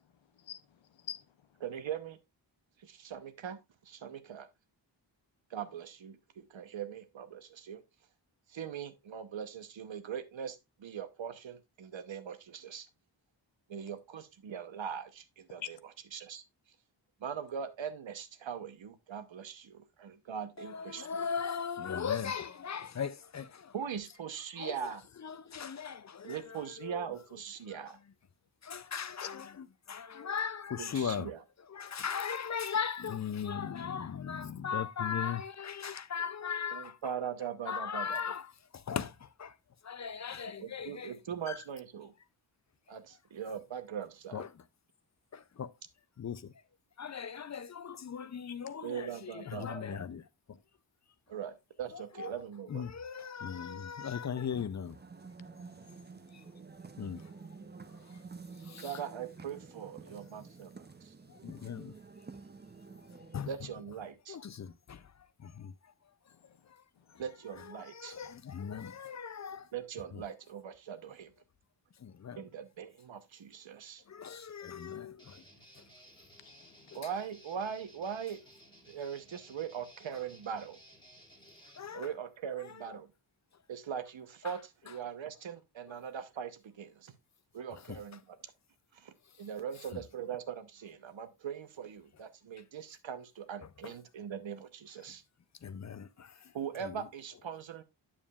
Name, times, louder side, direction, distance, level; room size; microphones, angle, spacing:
voice 1, 0.4-1.2 15.6-15.7 29.2-29.3 55.7-55.9 56.2-56.6 67.0-67.1 76.4-76.7, left 9 dB, 80° left, 0.8 m, -45 dB
voice 2, 1.6-2.2 2.8-3.6 3.9-4.5 5.5-7.8 8.5-12.9 13.7-15.8 16.1-16.4 17.2-21.2 23.7-25.0 26.2-28.0 30.8-31.4 36.7-38.2 40.6-42.1 42.9-44.4 48.8-49.8 51.3-52.8 58.8-61.1 63.5-64.4 67.2-68.2 69.7-71.3 72.4-74.0 76.9-78.4 78.9-80.8 81.9-83.1 83.7-87.1 87.5-88.4 88.9-95.2 96.5-97.8, right 8 dB, 80° right, 0.9 m, -41 dB
voice 3, 20.6-23.7 24.6-27.1 27.6-27.9 28.6-31.3 31.7-37.1 37.7-39.6 39.8-41.2 41.5-41.6 42.9-43.0 44.3-44.6 45.3-45.7 46.2-46.5 47.0-50.6 51.9-52.4 52.7-55.0 56.3-56.4 57.0-57.3 57.9-58.2 58.6-59.0 61.3-61.9 63.3-63.7 64.3-65.9 66.7-66.8 67.1-67.2 67.5-69.7 70.1-70.2 72.0-72.4 74.1-75.4 75.8-75.9 76.9-77.1 81.8-82.1 82.6-83.0 84.4-84.6 84.9-85.0 85.9-86.0 87.7-88.0 89.3-89.5 89.8-90.0 93.6-94.0 95.0-95.1 95.6-96.5 96.8-97.1, left 7 dB, 40° left, 0.4 m, -39 dB
sound 1, 54.7-63.6, right 4 dB, 25° right, 0.5 m, -50 dB
Guitar, 75.2-81.9, equal, 10° left, 1.7 m, -58 dB
8.8 x 7.2 x 2.3 m
wide cardioid pair, 125°, 45 cm